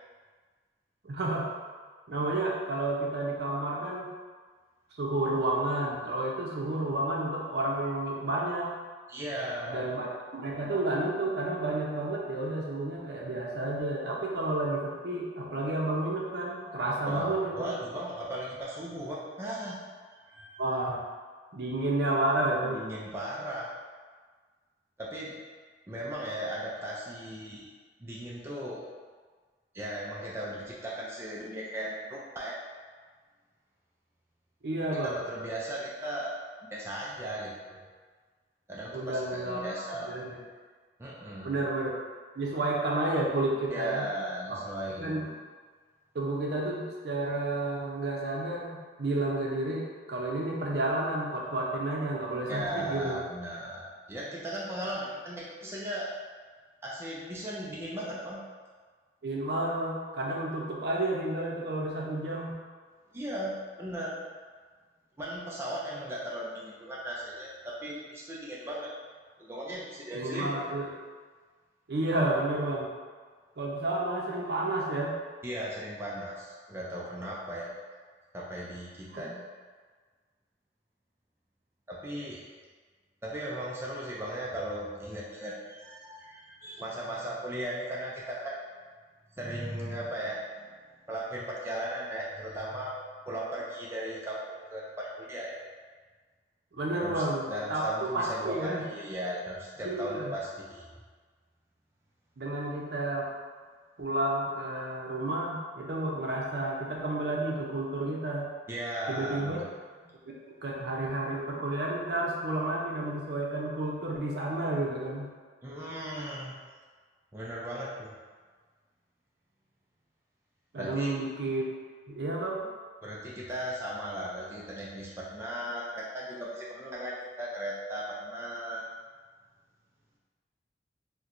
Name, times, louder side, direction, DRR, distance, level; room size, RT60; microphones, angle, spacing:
voice 1, 1.0-1.5 2.1-4.1 5.0-8.7 9.7-17.8 20.6-21.0 21.5-22.8 34.6-35.2 38.9-40.4 41.4-41.9 42.4-44.1 45.0-45.3 46.1-53.2 59.2-62.5 70.1-70.9 71.9-72.9 73.6-75.1 79.1-79.2 96.7-98.8 99.8-100.4 102.4-103.3 104.0-108.5 109.1-109.6 110.3-115.3 120.7-121.6 122.1-122.7, right 2 dB, 65° right, -2 dB, 0.5 m, -31 dB
voice 2, 9.1-9.9 17.1-17.3 17.6-19.8 20.1-20.6 22.7-23.7 25.0-25.3 25.9-27.7 28.0-28.8 29.7-32.6 35.0-36.3 36.6-37.8 38.7-40.2 41.0-41.6 43.7-45.2 52.5-56.1 56.8-58.4 63.1-64.2 65.2-68.9 69.4-70.6 75.4-77.7 78.3-79.4 81.9-82.4 83.2-88.6 89.3-90.7 91.1-93.0 93.3-95.6 96.9-97.2 97.5-100.9 108.7-109.6 115.6-116.6 117.3-118.1 120.8-121.1 123.0-128.8, right 1 dB, 15° right, -5 dB, 0.3 m, -37 dB
4.3 x 2.1 x 2.5 m, 1.5 s
head